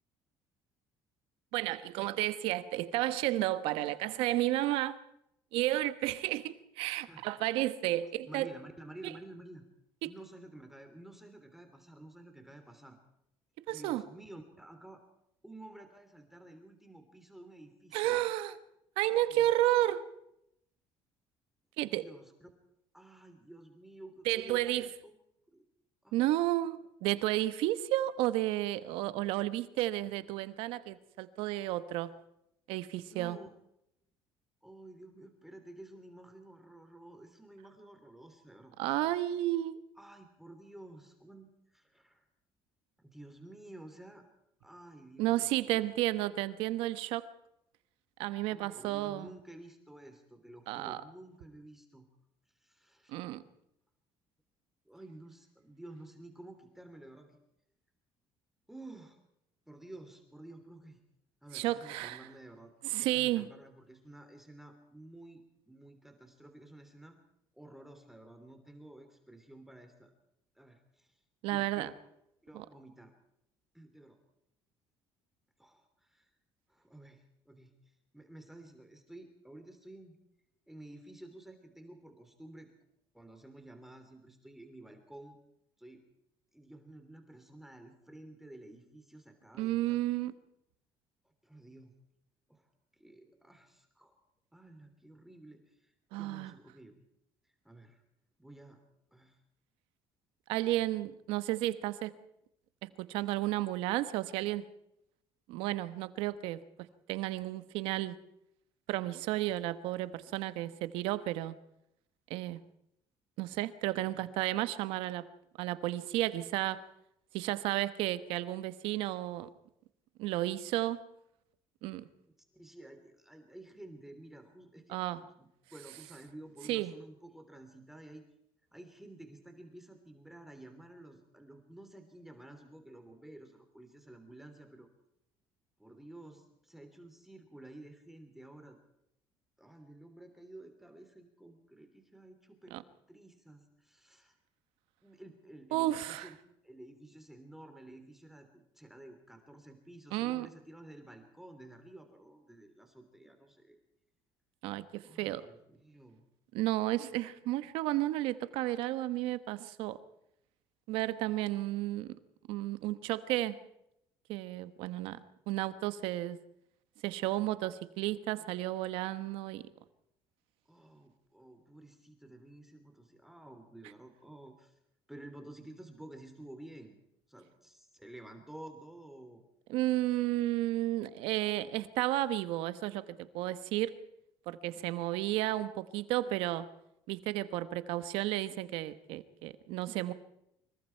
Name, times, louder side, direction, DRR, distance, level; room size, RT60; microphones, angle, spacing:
voice 1, 1.5-5.0 5.5-8.5 9.0-9.1 10.0-10.1 13.7-14.0 17.9-18.6 19.0-20.1 21.8-22.0 24.2-24.9 26.1-32.1 32.7-33.4 38.8-39.8 45.2-47.3 48.2-49.3 50.7-51.0 53.1-53.4 61.5-62.3 62.8-63.5 71.4-71.9 72.5-72.6 89.6-90.3 96.1-96.5 100.5-102.1 103.0-104.6 105.5-106.6 107.1-108.1 108.9-111.5 112.3-112.6 113.4-115.2 115.6-116.8 117.3-119.5 120.2-121.0 121.8-122.1 124.9-125.2 126.7-126.9 142.7-142.8 145.7-146.3 150.1-150.5 154.6-155.5 156.5-160.0 160.9-162.1 162.5-163.6 164.3-165.2 165.5-166.4 167.0-169.6 179.7-183.9 184.5-186.7 187.1-190.1, right 15 dB, 85° right, 13 dB, 1.2 m, -32 dB
voice 2, 8.3-9.6 10.0-13.0 13.7-15.0 15.4-18.2 19.3-19.5 21.8-22.5 22.9-25.2 25.5-25.6 26.0-26.5 33.1-33.5 34.6-38.7 40.0-42.2 43.0-44.3 44.6-45.9 48.5-52.1 52.6-53.2 54.8-57.4 58.7-59.2 59.7-61.0 61.4-67.2 67.5-70.1 70.5-71.1 71.5-72.0 72.4-73.1 73.7-74.2 75.6-76.3 76.7-77.7 78.1-80.2 80.7-82.7 83.1-85.4 85.8-86.0 86.5-90.0 91.4-91.9 92.5-94.2 94.5-97.0 97.6-98.0 98.4-98.8 99.1-99.4 114.1-114.3 122.4-128.3 128.7-134.9 135.8-138.8 139.6-144.3 145.0-146.3 146.6-153.8 155.1-156.2 170.7-174.7 175.1-177.0 177.3-179.4, right 1 dB, 5° right, 6 dB, 3.1 m, -52 dB
25.5 x 22.5 x 4.6 m, 0.78 s
cardioid pair, 100°, 9 cm